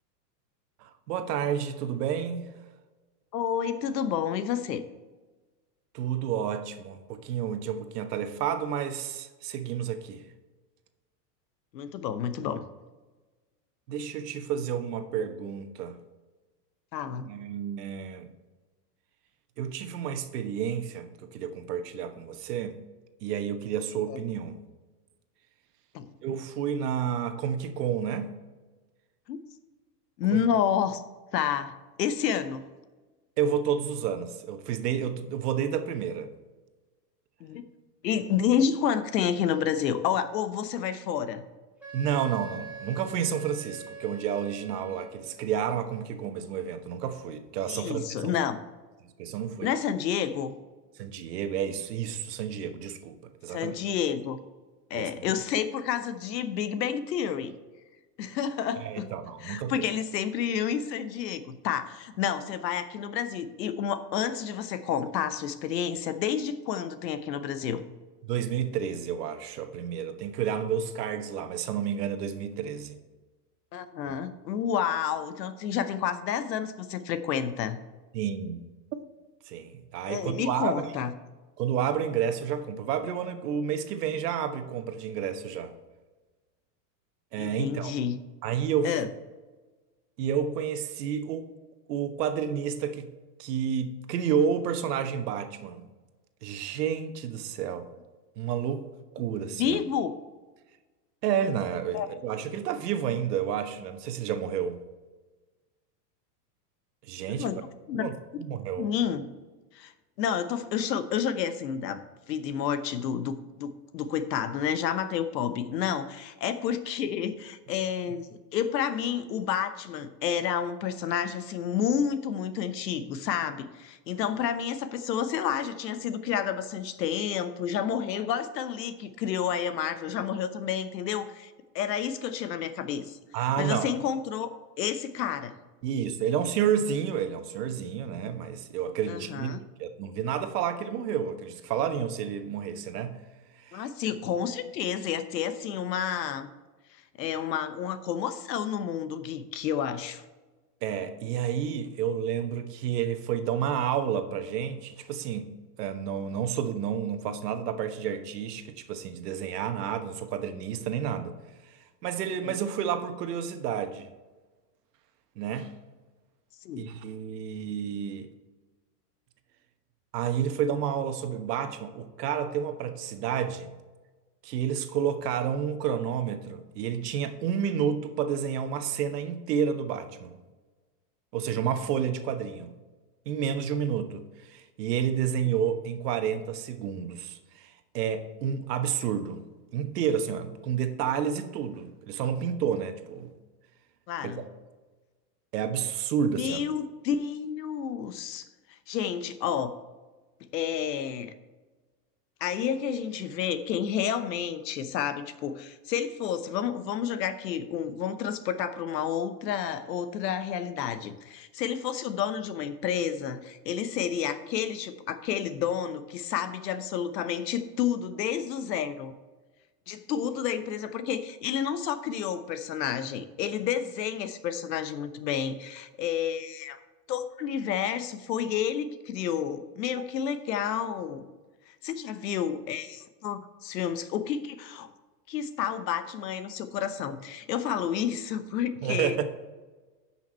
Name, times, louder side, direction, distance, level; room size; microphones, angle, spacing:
voice 1, 0.8-2.5 5.9-10.2 13.9-16.0 17.3-18.3 19.6-22.8 23.2-24.6 26.2-28.3 30.3-30.5 33.4-36.3 41.9-48.3 49.2-49.7 51.0-53.7 54.9-55.1 58.8-59.8 68.2-73.0 74.1-74.2 78.1-78.6 79.5-81.0 81.6-85.7 87.3-87.9 88.4-89.0 90.2-91.5 91.9-93.1 93.4-95.9 96.4-97.9 98.4-98.9 99.1-99.8 101.2-104.8 107.0-107.5 107.9-108.9 133.3-133.9 135.8-139.5 139.8-143.2 143.6-143.9 150.8-155.5 155.8-161.3 161.7-164.1 165.4-165.7 166.8-168.3 170.1-173.7 174.4-180.3 181.3-182.7 183.2-189.4 189.7-193.3 194.2-194.4 195.5-196.6 238.8-239.2, right 8 dB, 75° right, 1.2 m, -30 dB
voice 2, 3.3-4.9 11.7-12.6 16.9-17.3 24.1-24.2 25.9-26.1 29.3-29.4 30.2-31.0 31.3-32.7 37.4-37.6 38.0-41.4 47.7-48.6 49.6-50.5 53.5-54.4 54.9-57.5 58.2-59.1 59.4-67.8 73.7-77.8 80.1-81.1 87.4-88.2 88.8-89.1 99.5-100.1 101.9-102.1 107.3-108.1 108.8-109.3 109.7-109.9 110.2-112.0 112.3-133.2 133.6-134.5 134.8-135.5 139.1-139.6 143.7-146.5 147.2-150.2 162.4-162.6 166.6-166.9 194.1-194.4 196.4-198.5 198.9-199.8 200.5-201.3 202.4-219.2 219.9-226.8 227.1-231.3 231.7-234.9 235.3-239.2, left 9 dB, 85° left, 1.0 m, -30 dB
Wind instrument woodwind instrument, 41.8-45.4, right 5 dB, 5° right, 2.9 m, -44 dB
10.0 x 5.9 x 4.4 m
supercardioid pair, 140°, 49 cm